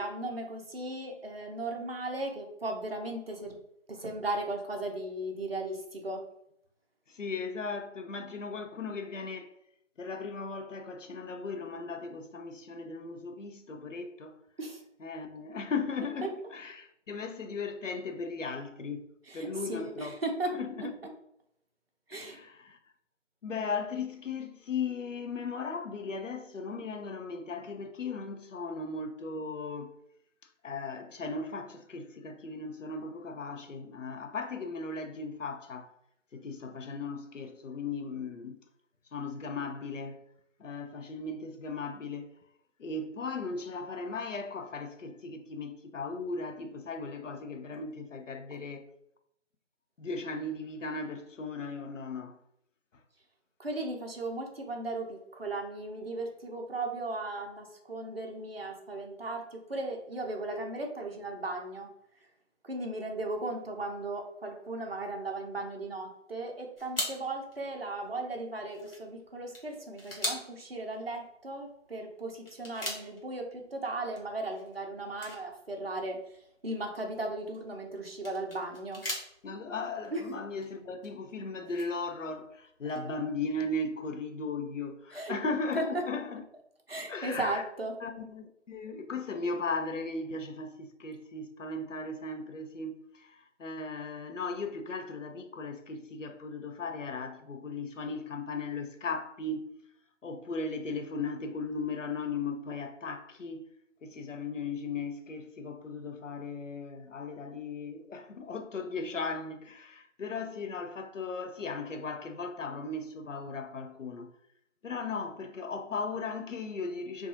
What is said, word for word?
Ha un nome così eh, normale che può veramente ser- sembrare qualcosa di, di realistico. Sì, esatto, immagino qualcuno che viene per la prima volta, ecco, a cena da voi, lo mandate con questa missione del muso visto, poretto. Eh. Deve essere divertente per gli altri, per lui sì. Non troppo. Beh, altri scherzi memorabili adesso non mi vengono in mente, anche perché io non sono molto, eh, cioè non faccio scherzi cattivi, non sono proprio capace, eh, a parte che me lo leggi in faccia se ti sto facendo uno scherzo, quindi mh, sono sgamabile, eh, facilmente sgamabile. E poi non ce la farei mai, ecco, a fare scherzi che ti metti paura, tipo sai quelle cose che veramente fai perdere dieci anni di vita a una persona, io no, no. Quelli li facevo molti quando ero piccola, mi, mi divertivo proprio a nascondermi, a spaventarti, oppure io avevo la cameretta vicino al bagno, quindi mi rendevo conto quando qualcuno magari andava in bagno di notte e tante volte la voglia di fare questo piccolo scherzo mi faceva anche uscire dal letto per posizionarmi nel buio più totale e magari allungare una mano e afferrare il malcapitato di turno mentre usciva dal bagno. Mamma mia, sembra tipo film dell'horror, la bambina nel corridoio. Esatto. Questo è mio padre che gli piace fare questi scherzi, spaventare sempre, sì. Eh, no, io più che altro da piccola i scherzi che ho potuto fare era tipo quelli suoni il campanello e scappi, oppure le telefonate col numero anonimo e poi attacchi. Questi sono gli unici miei scherzi che ho potuto fare all'età di otto dieci anni. Però sì, no, il fatto, sì, anche qualche volta avrò messo paura a qualcuno. Però no, perché ho paura anche io di ricevere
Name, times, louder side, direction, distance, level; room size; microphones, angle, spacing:
voice 1, 0.0-3.6 3.9-6.2 14.6-14.8 16.0-16.3 19.2-21.1 22.1-22.4 53.6-61.9 62.6-76.2 76.6-79.0 80.1-80.3 85.1-86.1 86.9-88.0, right 2 dB, 55° right, 0.6 m, -36 dB
voice 2, 7.1-9.5 10.0-14.4 15.0-19.0 19.3-20.2 20.5-20.9 22.1-22.8 23.4-29.9 30.6-35.9 36.3-38.6 39.1-40.2 40.6-42.3 42.8-48.9 50.0-52.4 79.4-86.4 87.1-87.6 88.0-99.8 100.2-103.6 104.0-114.3 114.8-117.3, left 3 dB, 85° left, 0.6 m, -37 dB
sound 1, 66.8-71.5 71.8-71.9 72.4-73.6 73.9-76.3 76.8-80.7 81.0-82.2 82.5-82.6 82.8-83.0, equal, 50° left, 0.9 m, -40 dB
2.5 x 2.3 x 2.6 m
figure-of-eight pair, 175°, 37 cm